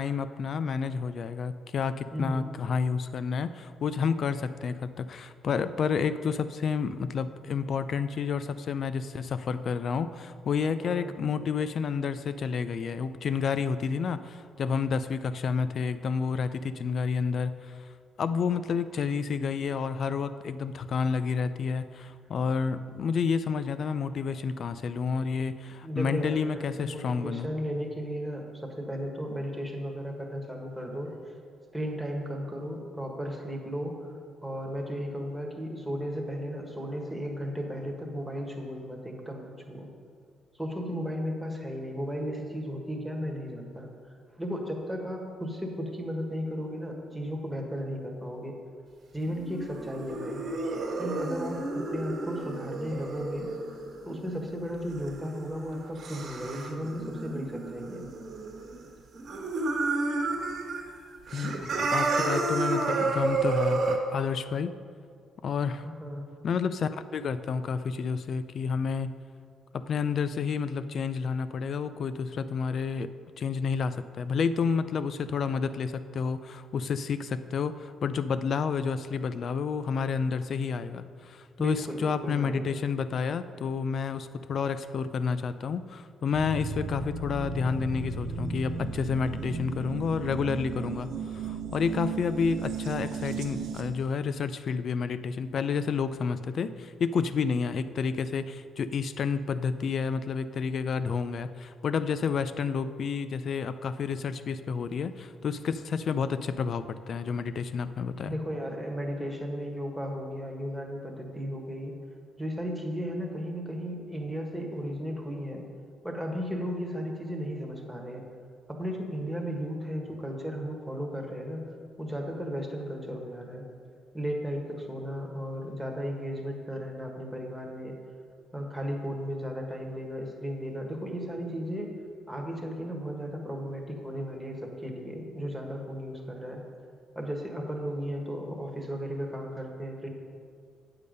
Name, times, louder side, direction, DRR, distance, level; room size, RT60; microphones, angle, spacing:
voice 1, 0.0-17.8 18.2-27.5 61.3-64.8 65.4-65.8 66.4-69.1 69.9-73.1 73.4-108.4, left 5 dB, 55° left, 12 dB, 0.4 m, -30 dB
voice 2, 2.1-2.5 10.8-11.1 25.8-31.3 31.7-34.1 34.4-39.9 40.5-43.9 44.3-48.5 49.1-50.4 51.0-53.5 54.0-58.1 65.8-66.2 81.6-82.7 108.2-111.9 112.4-115.6 116.0-118.2 118.7-121.6 122.0-123.6 124.1-127.9 128.5-131.9 132.3-136.6 137.1-140.1, equal, ahead, 0 dB, 1.6 m, -35 dB
sound 1, 49.2-58.9 59.2-60.8 61.1-64.0, right 3 dB, 55° right, 1.4 m, -31 dB
sound 2, 86.3-93.8, right 5 dB, 85° right, 0.9 m, -35 dB
8.3 x 6.9 x 5.3 m, 2.2 s
cardioid pair, 90°, 0 cm